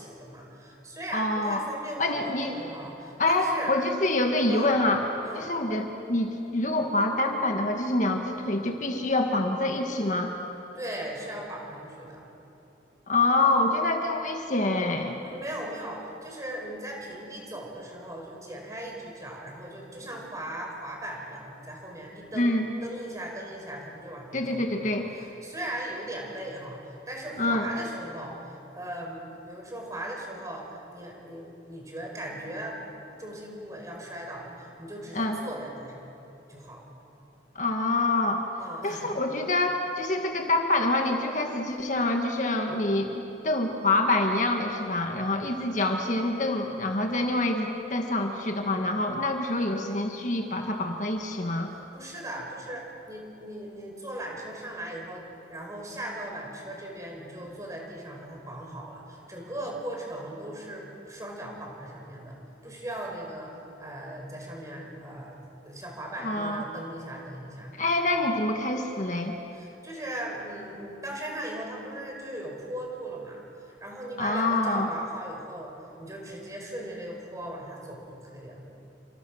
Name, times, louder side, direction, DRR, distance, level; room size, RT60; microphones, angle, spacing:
voice 1, 0.0-3.8 4.5-4.8 5.2-5.5 10.7-12.2 15.2-24.9 25.1-36.0 36.5-36.9 38.6-39.1 51.9-62.4 62.6-67.7 69.5-75.7 76.0-78.6, right 1 dB, 20° right, 0 dB, 5.1 m, -38 dB
voice 2, 1.1-1.6 2.0-2.5 3.2-5.0 5.3-10.3 13.1-15.2 22.3-22.7 24.3-25.1 27.4-27.7 35.1-35.4 37.5-38.4 38.8-51.7 66.2-66.6 67.8-69.4 74.2-74.9, left 2 dB, 45° left, 3 dB, 1.6 m, -26 dB
30.0 x 26.0 x 6.4 m, 3.0 s
head